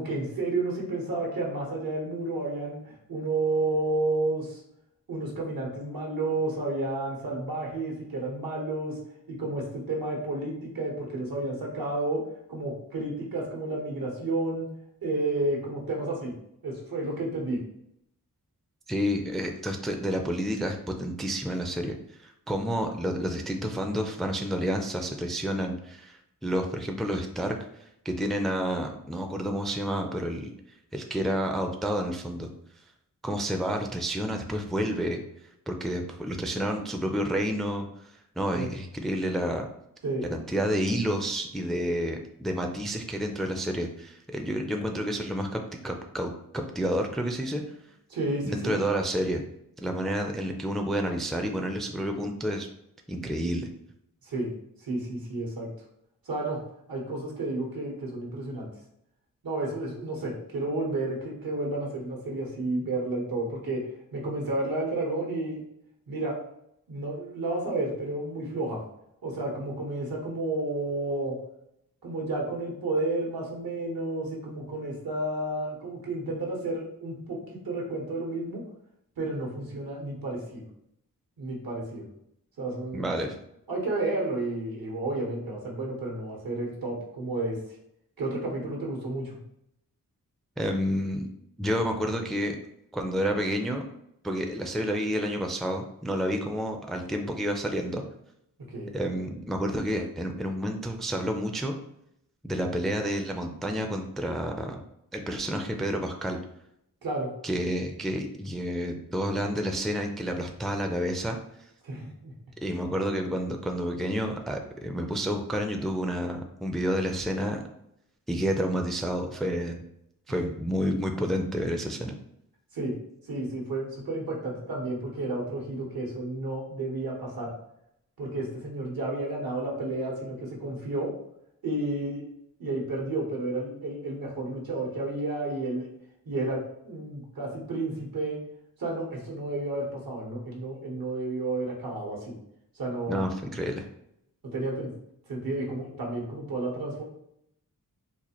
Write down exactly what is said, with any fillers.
que en serio uno sí pensaba que más allá del muro habían unos, unos caminantes malos, habían salvajes y que eran malos, y como este tema de política, de por qué los habían sacado, como críticas como la migración, eh, como temas así. Eso fue lo que entendí. Sí, eh, todo esto de la política es potentísima en la serie. Cómo lo- los distintos bandos van haciendo alianzas, se traicionan. Los, por ejemplo, los Stark, que tienen a, no me acuerdo cómo se llama, pero el, el que era adoptado en el fondo. Cómo se va, los traiciona, después vuelve, porque después los traicionaron su propio reino. No, es es increíble la, la Sí. cantidad de hilos y de, de matices que hay dentro de la serie. Eh, yo, yo encuentro que eso es lo más capti- cap- cau- captivador, creo que se dice Sí, sí, dentro de toda sí. la serie. La manera en la que uno puede analizar y ponerle su propio punto es increíble. Sí, sí, sí, sí, exacto. O sea, no, hay cosas que digo que, que son impresionantes. No, eso, eso, no sé, quiero volver, que, que vuelvan a hacer una serie así, verla y todo, porque me comencé a ver la del dragón y mira, no la vas a ver, pero muy floja. O sea, como comienza como, como ya con el poder más o menos y como con esta, como que intentan hacer un poquito recuento de lo mismo, pero no funciona ni parecido ni parecido. O sea, son, Vale. hay que verlo y, y obviamente va a ser bueno, pero no va a ser el top como este. ¿Qué otro capítulo te gustó mucho? Em, yo me acuerdo que cuando era pequeño, porque la serie la vi el año pasado, no la vi como al tiempo que iba saliendo. Ok, Em, me acuerdo que en, en un momento se habló mucho de la pelea de la montaña contra el personaje de Pedro Pascal, claro. que, que, que todos hablaban de la escena en que le aplastaba la cabeza. Y me acuerdo que cuando, cuando pequeño ah, eh, me puse a buscar en YouTube una, un video de la escena y quedé traumatizado. Fue, fue muy, muy potente ver esa escena. Sí, sí, sí, fue súper impactante también porque era otro giro que eso no debía pasar, porque este señor ya había ganado la pelea, sino que se confió y, y ahí perdió, pero era el, el- el mejor luchador que había y él y era un casi príncipe. O sea, no, eso no debió haber pasado, él no, él no, él no debió haber acabado así. O sea, No, no, fue increíble. no tenía ten- sentido y como, también como toda la transformación.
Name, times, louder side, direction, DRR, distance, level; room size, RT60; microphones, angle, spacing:
voice 1, 0.0-4.6 5.1-9.0 9.3-12.2 12.5-14.7 15.0-16.3 16.6-17.6 38.5-38.7 40.0-40.3 48.1-48.8 54.2-54.5 54.8-55.7 56.3-56.6 56.9-58.7 59.4-65.6 66.1-66.4 66.9-68.8 69.2-71.4 72.0-78.6 79.2-80.6 81.4-82.1 82.6-83.1 83.7-87.6 88.2-89.4 98.7-98.9 107.0-107.3 111.8-112.3 122.7-122.9 123.3-127.5 128.2-131.1 131.6-132.2 132.6-135.9 136.3-138.4 138.8-142.4 142.7-143.2 144.4-144.9 145.3-147.0, right 2 dB, 80° right, -2 dB, 1.1 m, -31 dB
voice 2, 18.9-21.9 22.2-26.2 26.4-27.6 28.0-30.5 30.9-32.5 33.2-35.2 35.7-37.9 38.4-39.7 40.2-47.6 48.4-49.4 49.8-52.7 53.1-53.7 82.9-83.4 90.6-91.3 91.6-92.6 92.9-93.9 94.2-98.0 98.9-101.7 102.4-104.8 105.1-106.4 107.4-111.4 112.6-117.6 118.3-119.8 120.3-122.1 143.1-143.9, equal, ahead, 3 dB, 0.3 m, -29 dB
4.0 x 2.4 x 2.9 m, 0.76 s
wide cardioid pair, 100°, 35 cm